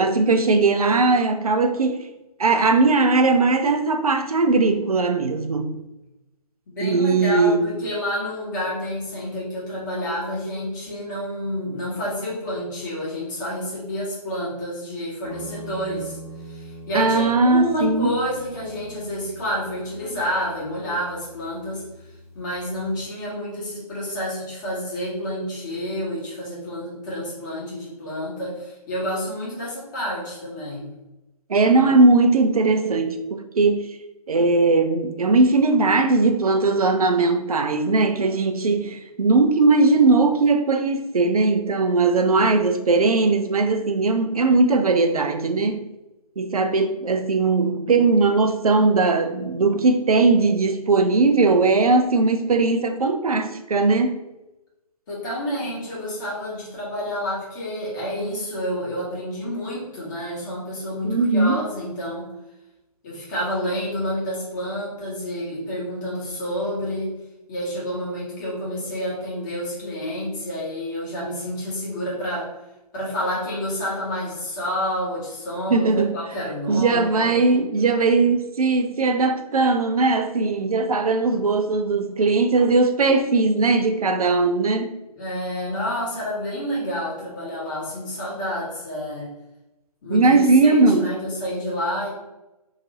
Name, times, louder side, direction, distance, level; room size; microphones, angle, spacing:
voice 1, 0.0-2.0 2.4-5.7 6.8-7.6 16.9-18.2 31.5-33.8 34.3-45.8 46.4-54.1 61.0-61.6 75.7-76.1 76.7-85.0 90.1-91.1, right 3 dB, 65° right, 0.4 m, -19 dB
voice 2, 6.7-16.2 16.5-21.8 22.3-30.9 55.1-62.3 63.0-67.1 67.5-72.5 72.9-77.6 85.1-89.3 90.0-92.1, equal, 30° left, 1.2 m, -29 dB
Guitar, 15.2-23.1, right 1 dB, 20° right, 0.7 m, -43 dB
2.9 x 2.6 x 2.8 m
figure-of-eight pair, 135°, 20 cm